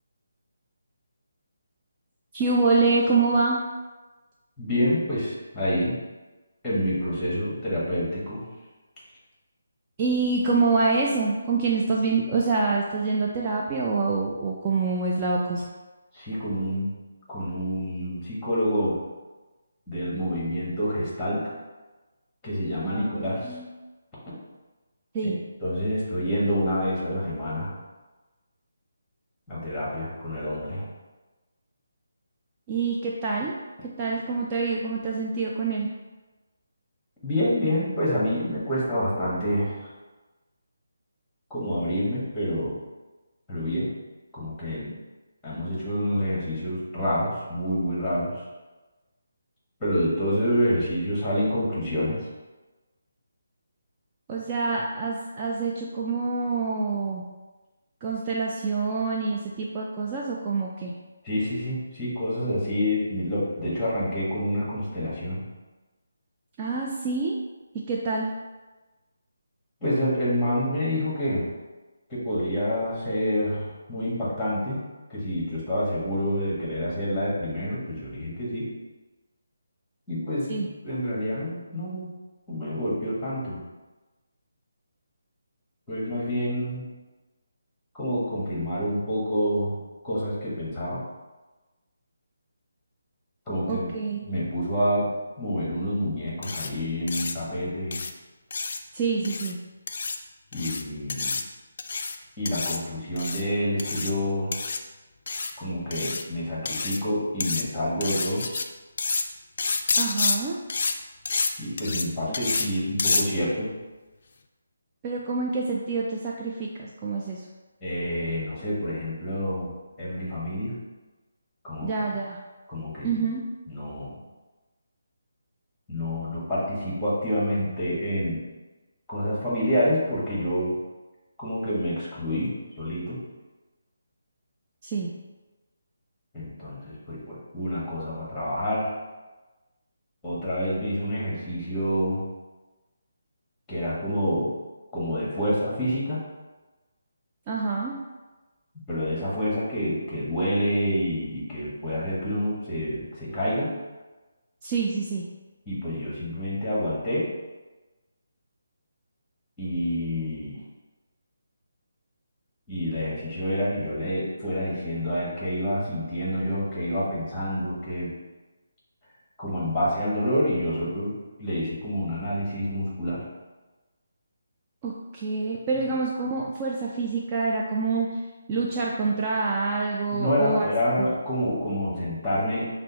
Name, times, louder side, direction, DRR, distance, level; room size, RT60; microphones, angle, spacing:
voice 1, 2.3-3.6 10.0-15.7 22.8-23.7 25.1-25.4 32.7-33.6 33.8-35.9 54.3-57.2 58.0-60.9 66.6-67.4 67.7-68.3 80.5-80.7 93.7-94.2 98.9-99.6 110.0-110.6 115.0-117.4 121.8-122.4 123.0-123.5 134.8-135.1 147.5-148.0 154.6-155.3 174.8-178.2 178.5-180.7 181.0-181.1, right 4 dB, 25° right, -3 dB, 0.3 m, -26 dB
voice 2, 4.6-6.0 6.6-8.4 16.1-16.9 17.3-19.0 19.9-21.5 22.4-23.6 25.6-27.7 29.5-30.8 37.2-39.9 41.5-42.8 43.5-43.9 44.3-44.9 45.4-48.4 49.8-52.2 61.2-65.4 69.8-71.5 72.1-74.8 75.1-78.7 80.1-82.1 82.5-83.6 85.9-86.9 87.9-89.8 90.0-91.0 93.5-93.9 94.2-95.1 95.4-98.0 100.5-101.4 102.4-104.5 105.6-108.4 111.6-113.7 117.8-119.7 120.0-120.7 121.6-121.9 122.7-123.1 123.7-124.2 125.9-128.4 129.1-130.8 131.4-132.5 132.8-133.2 136.3-139.0 140.2-142.2 143.7-144.5 144.9-146.2 148.9-153.7 155.7-157.3 159.6-160.6 162.7-168.1 169.4-173.2 180.1-182.7, equal, 10° left, -7 dB, 1.4 m, -27 dB
sound 1, 96.4-96.7 97.1-97.3 97.9-98.1 98.5-98.8 99.2-99.5 99.9-100.2 100.5-100.8 101.1-101.4 101.8-102.2 102.5-102.8 103.2-103.4 103.8-104.1 104.5-104.8 105.3-105.5 105.9-106.2 106.7-107.0 107.4-107.6 108.0-108.6 109.0-109.2 109.6-110.4 110.7-110.9 111.3-111.5 111.8-112.1 112.3-112.7 113.0-113.2, left 4 dB, 55° left, 0.3 m, -28 dB
5.9 x 2.0 x 2.9 m, 1.2 s
figure-of-eight pair, 160°, 0 cm